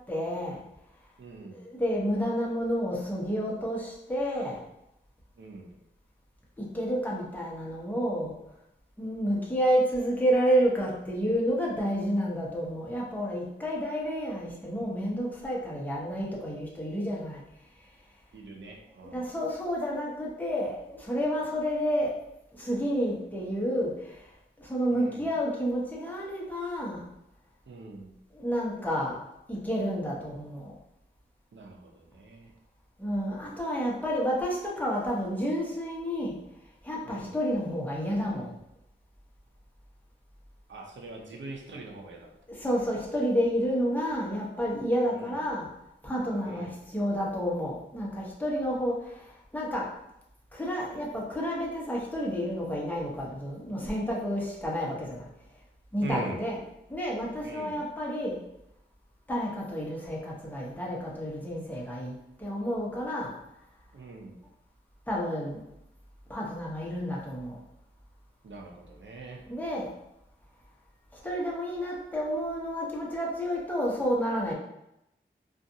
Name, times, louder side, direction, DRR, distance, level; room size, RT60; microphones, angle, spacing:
voice 1, 0.1-0.6 1.5-4.6 6.6-8.3 9.0-17.4 19.1-22.2 22.5-24.3 24.6-27.0 28.3-29.2 29.5-30.7 33.0-36.4 36.8-38.5 42.5-45.7 46.0-49.9 50.5-55.3 55.9-56.6 56.9-58.4 59.3-63.3 65.1-65.6 66.3-67.6 69.5-69.9 71.1-74.5, equal, 10° left, -4 dB, 0.8 m, -30 dB
voice 2, 1.2-1.6 5.4-5.7 18.3-19.3 24.9-25.3 27.7-28.1 31.5-32.5 37.0-37.4 40.7-42.3 45.1-45.4 46.4-46.8 56.0-56.4 57.4-57.8 63.9-64.4 68.4-69.4, right 3 dB, 65° right, 0 dB, 0.6 m, -42 dB
2.4 x 2.4 x 2.7 m, 0.83 s
wide cardioid pair, 45°, 21 cm